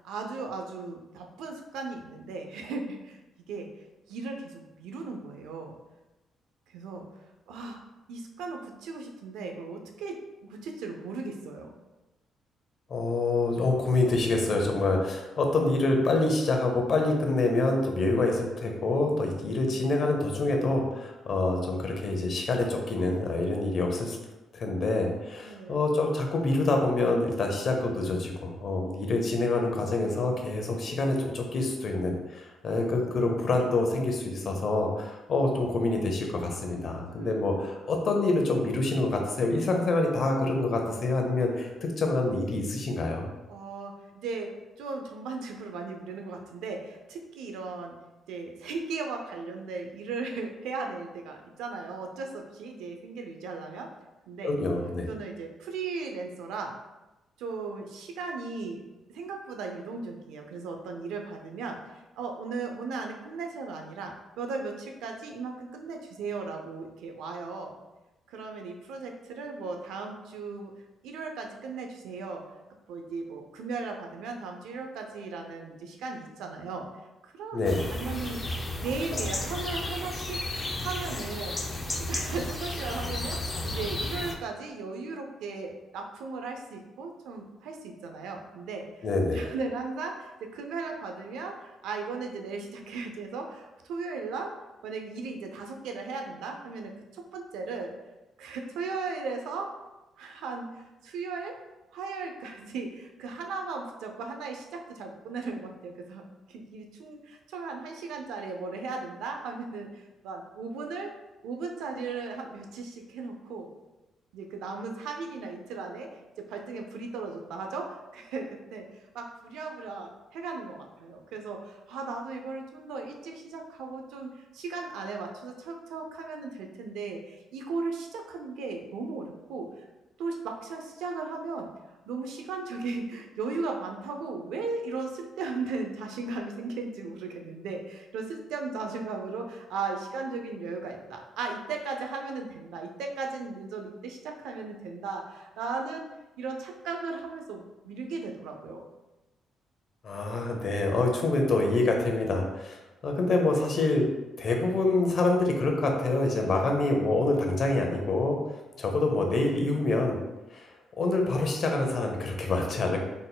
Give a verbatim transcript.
아주 아주 나쁜 습관이 있는데 이게 일을 계속 미루는 거예요. 그래서 아, 이 습관을 고치고 싶은데 이걸 어떻게 고칠지를 모르겠어요. 어, 어 고민이 되시겠어요. 정말 어떤 일을 빨리 시작하고 빨리 끝내면 좀 여유가 있을 테고 또 이 일을 진행하는 도중에도 어 좀 그렇게 이제 시간에 쫓기는 아 이런 일이 없었을 텐데 네. 어 좀 자꾸 미루다 보면 일단 시작도 늦어지고 어 일을 진행하는 과정에서 계속 시간에 좀 쫓길 수도 있는 에, 그 그런 불안도 생길 수 있어서 어 좀 고민이 되실 것 같습니다. 근데 뭐 어떤 일을 좀 미루시는 것 같으세요? 일상생활이 다 그런 것 같으세요? 아니면 특정한 일이 있으신가요? 어 이제 좀 전반적으로 많이 미루는 것 같은데 특히 이런 이제 생계와 관련된 일을 해야 될 때가 있잖아요. 어쩔 수 없이 이제 생계를 유지하려면. 근데 그럼요. 네. 저는 이제 프리랜서라 좀 시간이 생각보다 유동적이에요. 그래서 어떤 일을 받으면 어 "오늘 오늘 안에 끝내셔가 아니라 몇 월 며칠까지 이만큼 끝내 주세요."라고 이렇게 와요. 그러면 이 프로젝트를 뭐 "다음 주 일요일까지 끝내 주세요." 뭐 이제 뭐 금요일 날 받으면 다음 주 일요일까지라는 이제 시간이 있잖아요. 그러면 네. 당연히 내일 내가 하나 하나씩 하면은 소식을 하면은 이제 일요일까지 여유롭게 납품을 할 수 있고 좀 할 수 있잖아요. 근데 네네. 저는 항상 이제 금요일 받으면 '아 이거는 이제 내일 시작해야지.' 해서 토요일 날 만약에 일이 이제 다섯 개를 해야 된다 하면은 그 첫 번째를 그 토요일에서 한 수요일, 화요일까지 그 하나만 붙잡고 하나의 시작도 잘 못 끝내는 것 같아요. 그래서 그 일이 충 처음에 한 1 시간짜리 뭐를 해야 된다 하면은 막 오 분을 오 분짜리를 한 며칠씩 해 놓고 이제 그 남은 삼 일이나 이틀 안에 이제 발등에 불이 떨어졌다 하죠? 그때 막 부랴부랴 해 가는 것 같아요. 그래서 '아 나도 이거를 좀 더 일찍 시작하고 좀 시간 안에 맞춰서 차곡차곡 하면은 될 텐데' 이거를 시작하는 게 너무 어렵고 또 막상 시작을 하면 너무 시간적인 여유가 많다고 왜 이런 쓸데없는 자신감이 생기는지 모르겠는데 이런 쓸데없는 자신감으로 '아 시간적인 여유가 있다. 아 이때까지 하면은 된다. 이때까지는 늦어도 이때 시작하면은 된다.'라는 이런 착각을 하면서 미루게 되더라고요. 아 네. 어 충분히 또 이해가 됩니다. 어 근데 뭐 사실 대부분 사람들이 그럴 것 같아요. 이제 마감이 뭐 오늘 당장이 아니고 적어도 뭐 내일 이후면 오늘 바로 시작하는 사람이 그렇게 많지 않을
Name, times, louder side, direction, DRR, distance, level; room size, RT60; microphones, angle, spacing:
voice 1, 0.0-3.2 3.5-3.7 4.1-5.7 6.7-7.0 7.5-7.8 8.1-10.2 10.5-11.7 25.4-25.8 37.1-37.6 43.5-44.5 44.8-47.9 48.3-53.9 54.3-54.5 55.1-56.7 57.4-58.8 59.1-67.7 68.3-70.7 71.0-72.4 72.9-76.9 77.2-78.4 78.8-81.6 81.9-88.8 89.3-94.5 94.8-97.9 98.4-99.7 100.2-101.6 101.9-106.2 106.5-109.9 110.2-111.1 111.4-113.7 114.3-116.1 116.5-129.8 130.2-131.7 132.1-146.1 146.4-148.8, right 4 dB, 90° right, 3 dB, 0.5 m, -37 dB
voice 2, 12.9-24.2 24.5-43.3 54.4-55.1 77.5-77.9 89.0-89.5 150.0-154.1 154.4-158.4 158.8-160.2 160.5-160.7 161.0-163.0, left 2 dB, 55° left, 2 dB, 0.8 m, -26 dB
sound 1, 77.6-84.3, left 1 dB, 25° left, 0.5 m, -33 dB
4.0 x 3.8 x 2.2 m, 1.1 s
cardioid pair, 90°, 0 cm